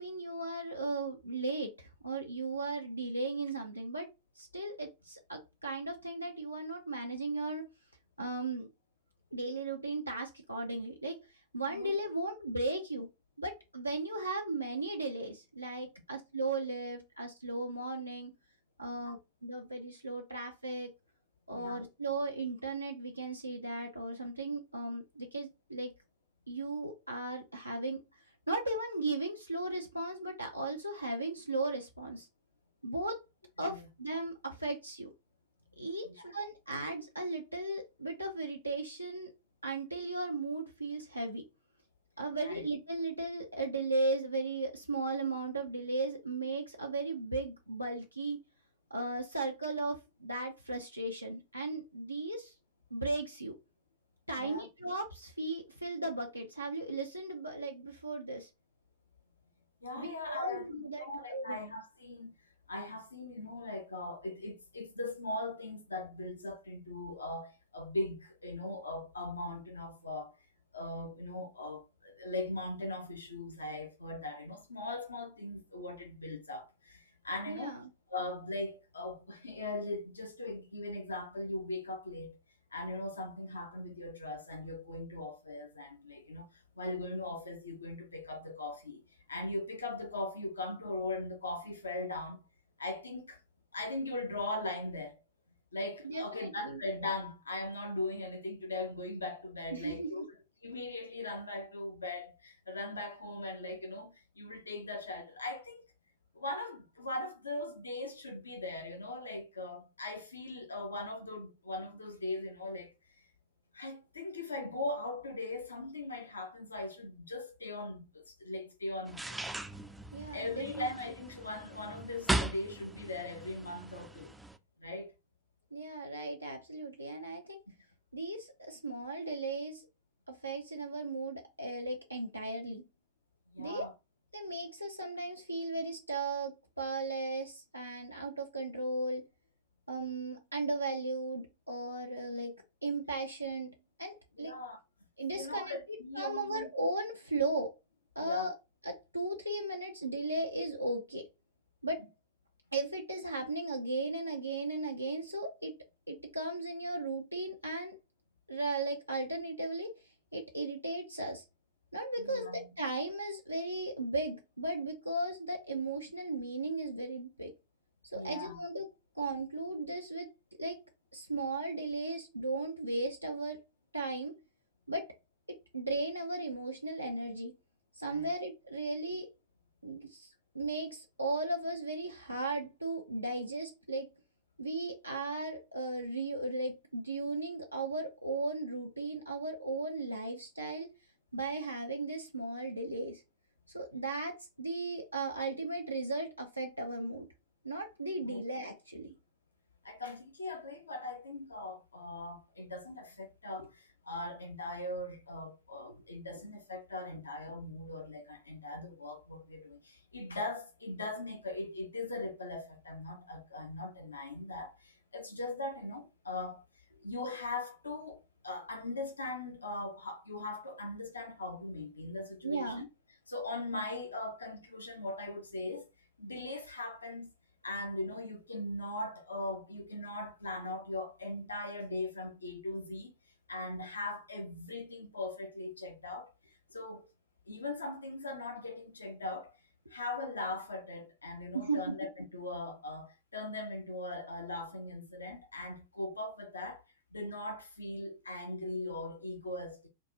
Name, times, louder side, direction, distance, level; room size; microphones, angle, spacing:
voice 1, 0.0-4.1 4.4-7.7 8.2-8.7 9.3-11.2 11.5-13.1 13.4-18.3 18.8-20.9 21.5-25.9 26.5-28.0 28.5-32.3 32.8-33.2 33.6-35.1 35.8-39.3 39.6-41.4 42.2-48.4 48.9-52.5 52.9-53.5 54.3-58.5 60.0-61.6 77.5-77.8 96.0-96.8 99.7-100.3 120.1-120.9 125.7-127.6 128.1-129.9 130.3-132.8 133.6-133.9 134.3-139.2 139.9-142.6 142.8-143.7 144.0-144.6 145.2-147.7 148.2-148.5 148.8-151.3 151.8-152.1 152.7-157.9 158.5-159.9 160.3-161.4 161.9-167.5 168.0-168.9 169.1-170.3 170.6-170.8 171.1-173.6 173.9-174.4 174.9-175.1 175.7-177.5 178.0-179.3 179.8-180.3 180.5-184.1 184.6-190.9 191.3-193.2 193.7-197.3 197.6-199.1 222.4-222.8 241.5-241.8, right 2 dB, 85° right, 0.5 m, -36 dB
voice 2, 21.5-21.8 33.7-33.8 36.0-36.3 42.4-42.6 54.4-54.7 59.8-62.3 62.7-70.4 70.7-77.8 78.1-82.3 82.7-89.0 89.3-92.4 92.8-93.4 93.7-95.2 95.7-100.3 100.6-105.8 106.3-112.9 113.7-119.4 120.3-124.3 124.8-125.1 133.5-133.9 144.4-144.8 145.3-146.7 148.2-148.5 162.2-162.7 168.1-168.6 178.1-178.3 198.2-198.4 199.8-216.6 217.0-222.9 223.3-225.9 226.2-227.3 227.6-233.1 233.5-236.3 236.7-237.1 237.5-239.6 239.9-246.8 247.1-249.9, left 2 dB, 75° left, 0.6 m, -40 dB
sound 1, 119.1-124.6, right 2 dB, 5° right, 0.3 m, -39 dB
4.6 x 2.3 x 2.5 m
figure-of-eight pair, 90°, 0 cm